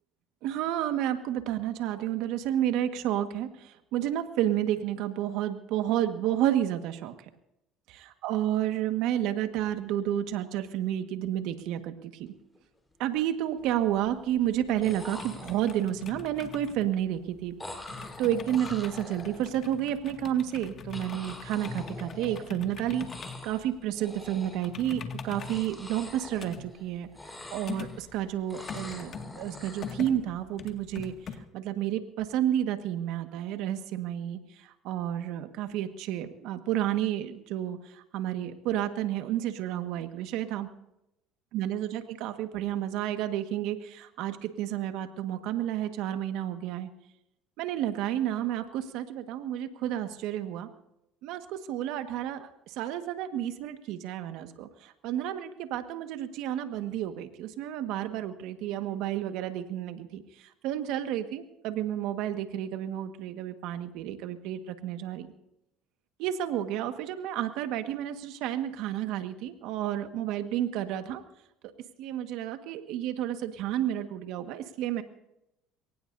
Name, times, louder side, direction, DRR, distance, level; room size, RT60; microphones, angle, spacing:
voice 1, 0.4-7.1 7.9-12.3 13.0-17.5 18.2-23.0 23.4-27.1 27.5-40.7 41.5-46.9 47.6-50.7 51.2-65.3 66.2-71.2 72.0-75.0, right 11 dB, 70° right, 8 dB, 1.6 m, -31 dB
sound 1, 12.4-12.6 12.9-13.5 14.5-14.6 14.8-16.0 17.6-19.8 20.9-22.7 22.9-23.7 23.9-24.8 25.2-26.8 27.1-28.1 28.5-30.0, left 2 dB, 10° left, 4.3 m, -45 dB
sound 2, 13.6-31.4, left 5 dB, 45° left, 2.1 m, -43 dB
23.5 x 18.5 x 2.7 m, 0.85 s
supercardioid pair, 100°, 0 cm